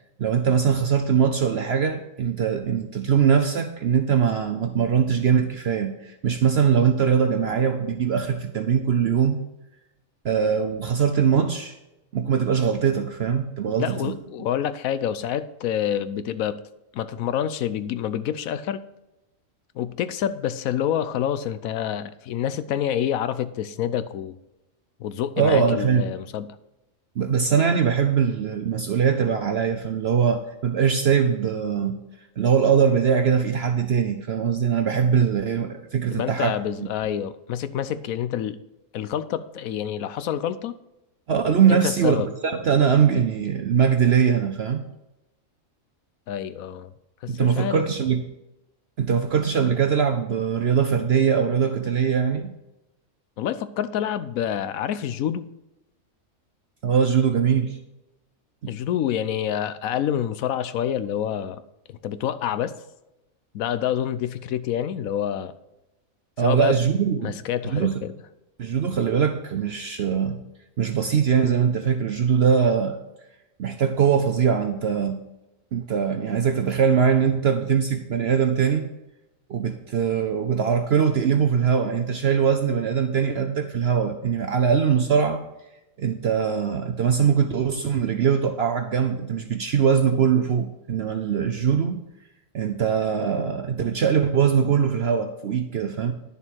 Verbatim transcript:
لو انت مثلا خسرت الماتش ولا حاجه، انت انت تلوم نفسك ان انت ما ما اتمرنتش جامد كفايه. مش مثلا لو انت رياضه جماعيه وبتجيب اخرك في التمرين كل يوم، آه وخسرت الماتش، ممكن ما تبقاش غلطتك، فاهم، تبقى لا، غلطه. و- واقول لك حاجه، وساعات آه، بتبقى بت... ما تتمرنش، بتجيب ما بتجيبش اخر وبتكسب، بس اللي هو خلاص انت الناس التانية ايه عرفت تسندك و... وتزق اه معاك انا فاهم. المسابقه. ب- بس انا يعني بحب ال- المسؤوليه تبقى عليا، فاهم، اللي هو ما بقاش سايب آه، اللي هو القدر بتاعي كده في ايد حد تاني، فاهم قصدي. انا بحب ال- فكره يبقى انت التحكم. بز... ايوه، ماسك ماسك يعني انت ال- الغلطه بت... يعني لو حصل غلطه اه الوم انت نفسي ولا السبب. كسبت انا، أم يعني المجد ليا انا، فاهم. ايوه بس انت ما مش عارف. فكرتش قبل انت ما فكرتش قبل كده تلعب رياضة فردية او رياضة قتالية يعني؟ والله فكرت العب، آه، عارف الجودو. اه الجودو جميل. الجودو يعني اقل من المصارعه شويه، اللي هو انت بتوقع بس. ده ده اظن دي فكرتي، يعني اللي هو اه سواء لا بقى الجودو، ماسكات الجودو وحاجات خ... كده. الجودو خلي بالك مش مش بسيط يعني زي ما انت فاكر. الجودو ده محتاج قوة فظيعة. انت انت يعني عايزك تتخيل معايا ان انت بتمسك بني ادم تاني وبت وبتعرقله وتقلبه في الهواء. يعني انت شايل وزن بني ادم تاني قدك في الهواء. يعني على الاقل المصارعة، انت انت مثلا ممكن تقصه من رجليه وتوقعه على الجنب، انت مش بتشيل وزنه كله فوق. انما الجودو انت انت بتشقلب وزنه كله في الهواء فوقيك كده، فاهم.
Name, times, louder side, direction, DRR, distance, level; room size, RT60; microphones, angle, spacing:
voice 1, 0.2-9.4 10.2-11.8 12.1-14.2 25.4-26.1 27.2-32.0 32.4-36.6 36.8-36.9 41.3-44.8 47.3-48.2 49.0-52.5 56.8-57.8 58.6-58.7 66.4-67.4 67.7-68.0 68.6-70.4 70.8-73.0 73.6-75.2 75.7-78.9 79.5-85.4 86.0-92.0 92.5-96.1, right 7 dB, 55° right, 7 dB, 0.8 m, -22 dB
voice 2, 13.8-16.6 16.9-18.8 19.8-24.4 25.0-26.5 36.1-38.6 38.9-40.7 41.7-42.3 46.3-46.9 47.2-47.9 53.4-55.5 58.7-61.6 61.9-62.8 63.5-65.5 66.4-66.8 67.2-68.1, left 10 dB, 90° left, 13 dB, 1.1 m, -27 dB
11.0 x 6.9 x 4.6 m, 0.94 s
omnidirectional pair, 1.4 m